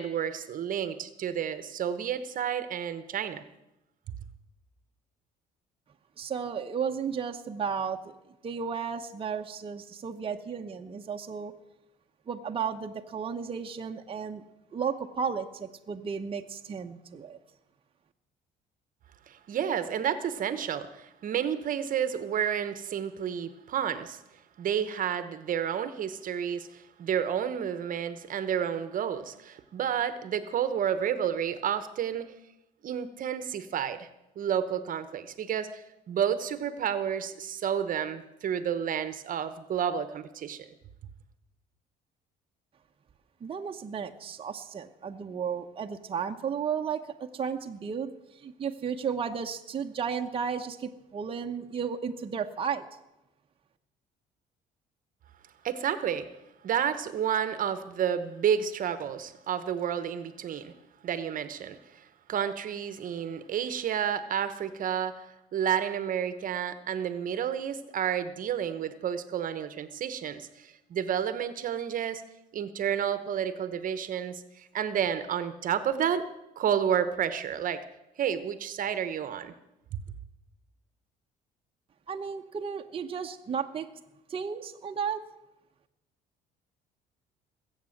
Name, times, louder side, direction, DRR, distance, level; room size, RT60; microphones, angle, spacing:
voice 1, 0.0-3.4 19.3-24.2 24.6-32.3 32.8-34.1 34.4-40.7 55.6-56.3 56.6-60.7 61.0-65.2 65.5-72.2 72.5-76.2 76.6-77.8 78.2-79.5 79.9-80.0, right 9 dB, 55° right, 12 dB, 1.1 m, -30 dB
voice 2, 6.2-8.2 8.4-11.5 12.3-14.4 14.7-17.4 43.4-48.1 48.4-52.9 82.1-83.9 84.3-85.2, right 6 dB, 35° right, 3 dB, 1.0 m, -33 dB
20.5 x 8.3 x 7.8 m, 0.91 s
cardioid pair, 110°, 17 cm